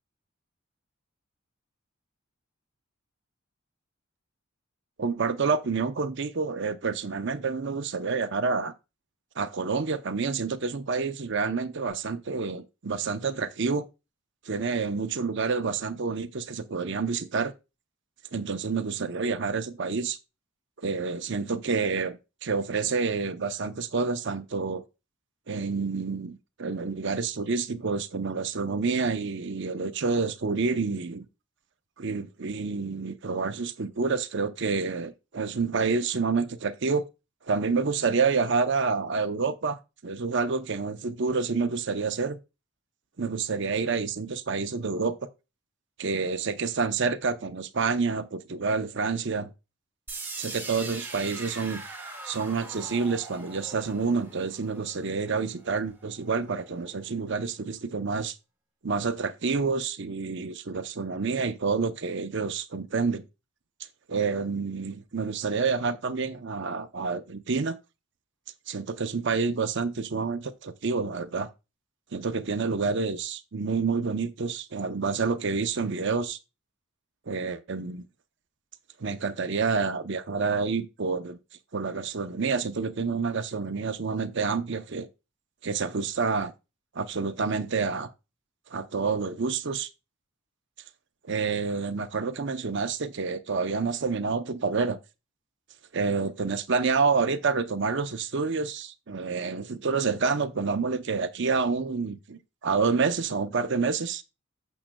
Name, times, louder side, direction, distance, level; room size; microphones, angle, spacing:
voice 1, 5.0-8.7 9.4-13.8 14.5-17.5 18.3-20.2 20.8-24.8 25.5-31.3 32.0-37.1 37.5-42.4 43.2-45.2 46.0-49.5 50.4-51.8 52.2-58.3 58.8-63.2 64.1-67.8 68.7-71.5 72.1-76.4 77.3-78.0 79.0-81.4 81.7-85.1 85.6-86.5 86.9-88.1 88.7-89.9 91.3-95.0 95.9-104.2, right 4 dB, 55° right, 0.7 m, -28 dB
sound 1, 50.1-56.0, right 3 dB, 10° right, 1.9 m, -41 dB
15.0 x 6.2 x 2.3 m
head